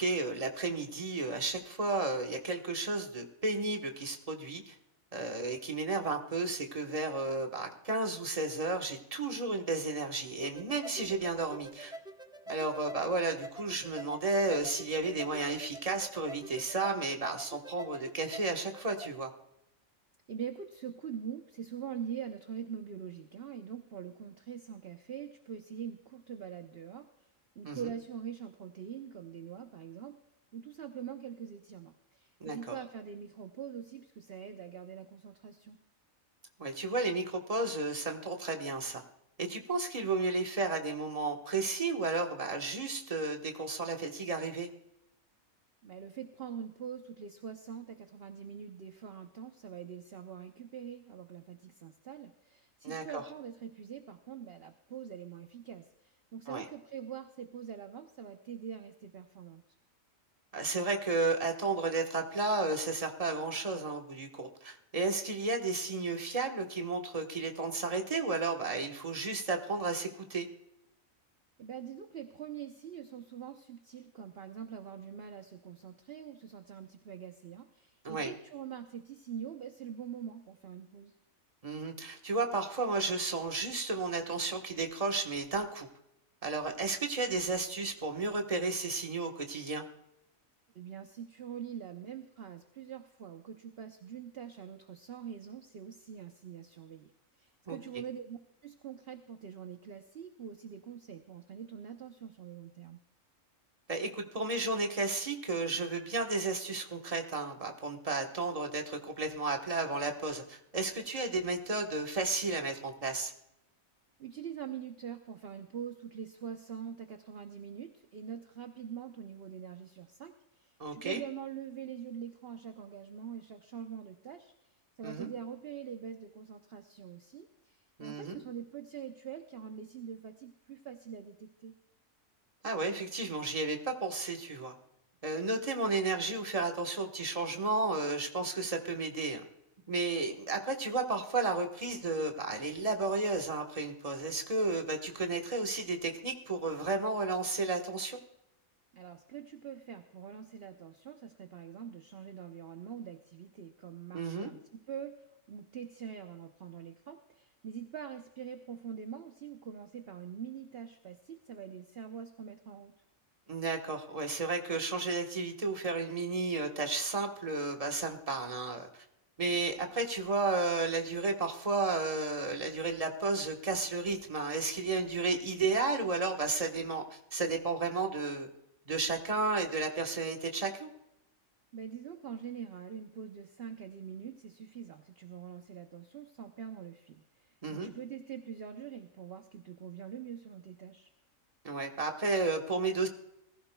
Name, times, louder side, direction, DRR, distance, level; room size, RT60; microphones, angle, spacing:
voice 1, 0.0-4.7 5.1-11.9 12.5-19.3 27.6-27.9 32.4-32.6 36.6-39.0 39.4-44.7 52.8-53.2 56.5-56.6 60.5-70.5 78.0-78.3 81.6-85.9 86.4-89.9 97.7-97.8 103.9-113.3 120.8-121.2 125.0-125.3 128.0-128.4 132.6-134.8 135.2-139.4 139.9-148.2 154.1-154.5 163.5-169.0 169.4-178.5 178.9-180.9 187.6-187.9 191.6-193.1, right 3 dB, 25° right, 3 dB, 1.3 m, -33 dB
sound 1, 10.4-19.1, right 1 dB, 5° right, 0.4 m, -47 dB
voice 2, 20.3-27.1 27.6-30.2 30.5-35.8 45.8-59.6 71.6-81.1 90.7-97.1 97.4-103.0 114.2-124.5 125.0-131.8 148.9-162.9 181.7-191.1, right 8 dB, 50° right, 6 dB, 0.9 m, -44 dB
20.5 x 15.0 x 2.2 m, 0.86 s
omnidirectional pair, 1.4 m